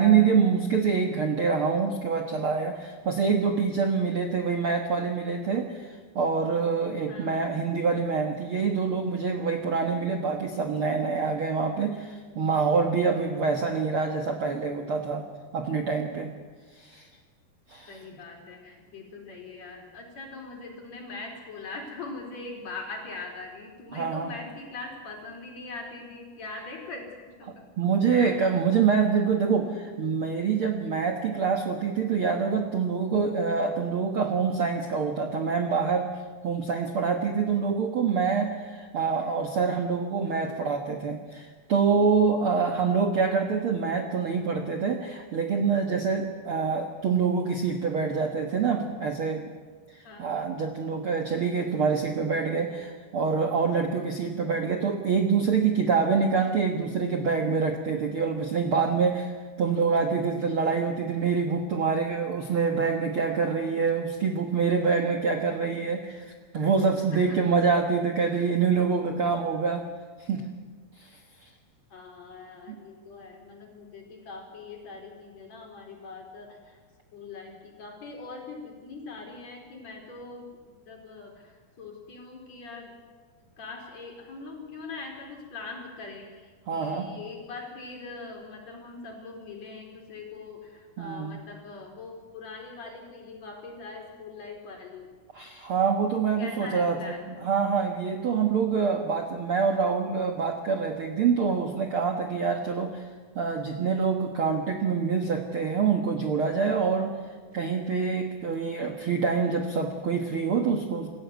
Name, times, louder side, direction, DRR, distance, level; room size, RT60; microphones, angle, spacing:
voice 1, 0.0-15.2 15.5-16.3 16.8-17.1 17.7-18.0 23.9-24.3 27.8-29.6 30.0-36.1 36.4-49.5 49.9-59.3 59.6-66.2 66.5-69.8 70.2-70.4 71.0-71.1 72.7-72.8 86.7-87.1 91.0-91.4 95.3-96.9 97.4-103.1 103.3-107.1 107.5-111.1, right 5 dB, 80° right, 4 dB, 1.2 m, -26 dB
voice 2, 7.1-7.4 17.9-27.1 27.4-27.6 28.1-28.5 29.5-29.6 42.6-42.9 50.0-50.6 67.1-67.4 68.3-68.5 68.8-68.9 71.9-76.8 77.1-83.0 83.6-95.1 96.4-97.3 98.2-98.4, left 3 dB, 40° left, 1 dB, 5.2 m, -42 dB
27.0 x 15.5 x 9.4 m, 1.5 s
omnidirectional pair, 4.8 m